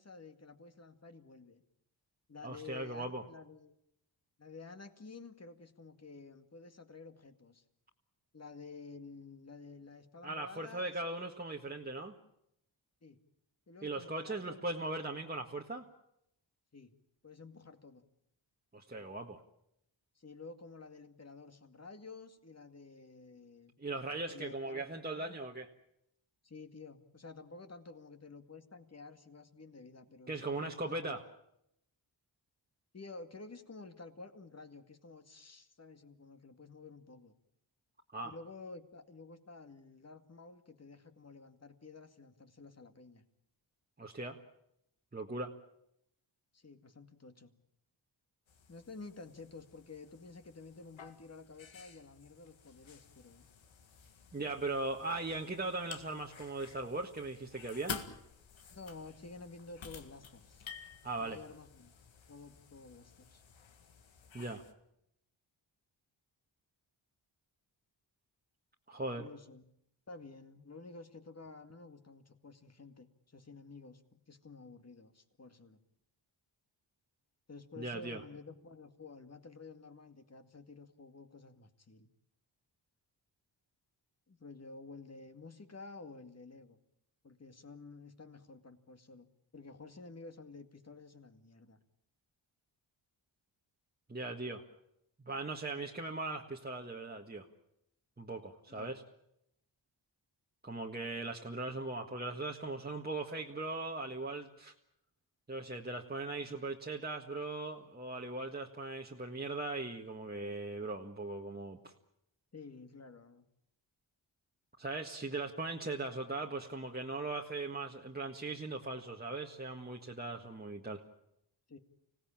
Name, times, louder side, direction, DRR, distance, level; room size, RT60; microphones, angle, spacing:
voice 1, 0.0-1.6 2.3-3.7 4.4-7.6 8.3-11.3 13.0-13.2 13.7-14.8 16.7-16.9 17.2-18.0 20.2-23.8 24.3-25.4 26.4-31.2 32.9-37.3 38.2-43.2 46.5-47.5 48.7-53.5 58.7-60.7 61.2-61.9 62.3-63.4 69.2-69.6 70.1-75.8 77.5-82.1 84.3-86.8 87.2-89.3 89.5-91.8 98.7-98.9 112.5-113.5 121.7-121.8, left 3 dB, 35° left, 8 dB, 2.2 m, -51 dB
voice 2, 2.4-3.2 10.2-12.1 13.8-15.8 18.7-19.4 23.8-25.7 30.3-31.2 38.1-38.3 44.0-44.4 45.1-45.5 54.3-58.0 61.0-61.4 64.3-64.6 68.9-69.3 77.8-78.2 94.1-94.6 95.2-97.4 98.2-99.0 100.6-104.7 105.5-111.9 114.8-121.0, right 2 dB, 20° right, -1 dB, 1.7 m, -39 dB
sound 1, 48.5-64.7, left 7 dB, 80° left, 2.0 m, -51 dB
25.5 x 17.5 x 8.9 m, 0.79 s
cardioid pair, 80°, 46 cm